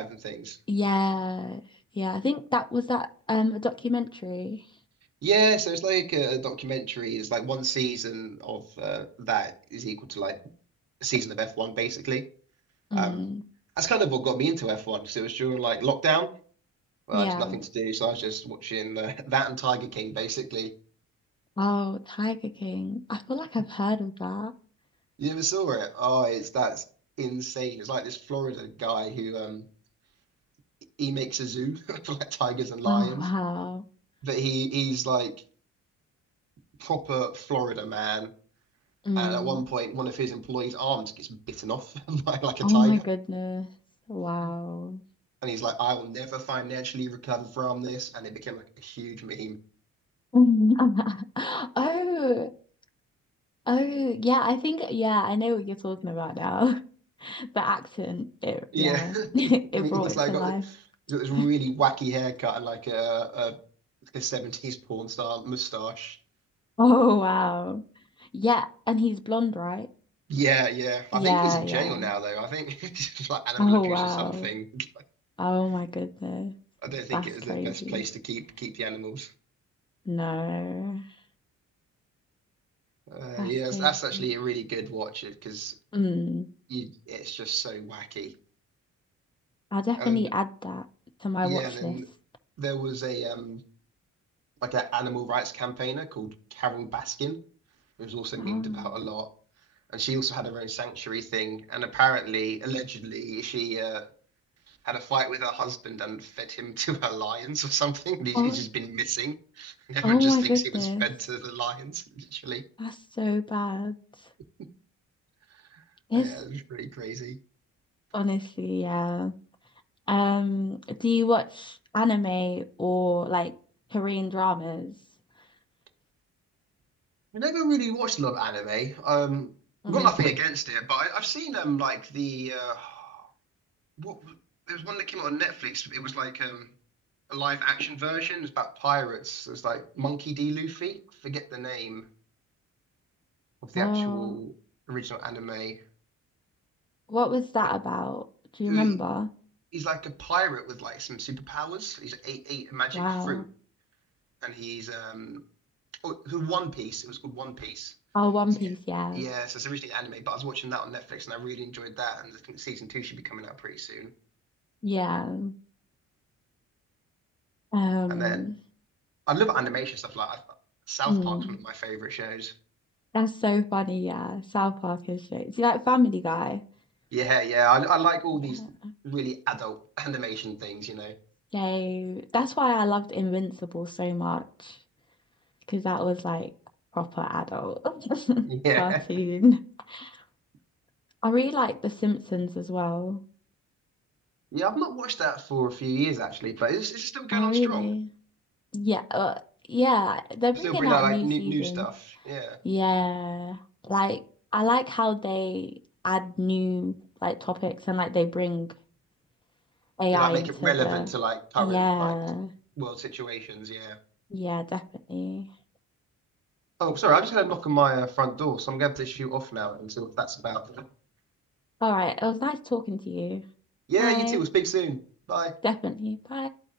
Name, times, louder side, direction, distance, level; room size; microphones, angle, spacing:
voice 1, 0.0-0.6 5.2-10.4 11.0-12.2 12.9-13.2 13.8-16.3 17.1-20.7 25.2-26.8 27.2-29.6 31.0-33.2 34.2-35.3 36.8-38.3 39.2-42.9 44.4-44.5 45.4-49.5 58.7-59.3 59.8-60.5 61.1-63.5 64.1-66.2 70.3-74.9 76.8-79.3 83.1-85.7 86.7-88.3 90.0-90.3 91.4-92.1 92.6-93.6 94.6-97.4 98.0-99.3 99.9-104.1 104.8-112.6 116.1-117.4 127.3-129.5 129.9-133.3 134.0-134.3 134.7-136.7 137.3-141.0 141.2-142.0 143.7-144.5 144.9-145.8 148.7-148.9 149.7-153.4 154.4-155.4 156.0-157.9 159.1-164.1 168.1-168.4 169.3-170.4 170.9-171.4 171.6-172.5 177.1-178.6 179.0-181.1 188.5-189.0 194.5-197.9 200.6-202.6 210.1-212.1 212.8-214.0 216.8-220.8 223.9-225.0 225.3-225.5, right 6 dB, 55° right, 0.9 m, -29 dB
voice 2, 0.7-1.6 2.0-4.6 12.9-13.4 17.1-17.6 21.6-24.5 32.9-33.8 39.0-39.6 42.6-43.7 44.1-45.0 50.3-52.5 53.7-56.8 57.2-60.6 61.3-61.5 66.8-67.8 68.3-69.9 71.1-72.1 73.6-74.5 75.4-76.5 77.1-78.1 80.1-81.1 83.3-84.2 85.9-86.5 89.7-90.8 91.2-92.0 98.4-99.0 108.3-108.6 110.0-111.1 112.8-113.9 116.1-116.3 118.1-119.3 120.1-123.5 123.9-124.9 129.8-130.1 143.7-144.4 147.1-148.2 148.5-149.3 152.9-153.4 158.1-159.2 164.8-165.5 167.7-168.5 171.1-171.6 173.1-176.6 178.6-178.9 181.5-184.8 185.7-186.5 186.9-188.5 188.8-189.6 189.9-190.2 191.2-193.2 197.3-198.1 198.7-199.4 199.7-201.9 202.6-203.6 203.9-204.2 204.5-205.7 206.0-207.0 207.2-208.7 210.0-211.0 211.6-212.5 214.3-214.8 215.1-215.5 221.8-223.4 224.0-224.4 225.6-226.5, left 2 dB, 15° left, 0.5 m, -27 dB
12.0 x 4.0 x 2.6 m
cardioid pair, 90°, 30 cm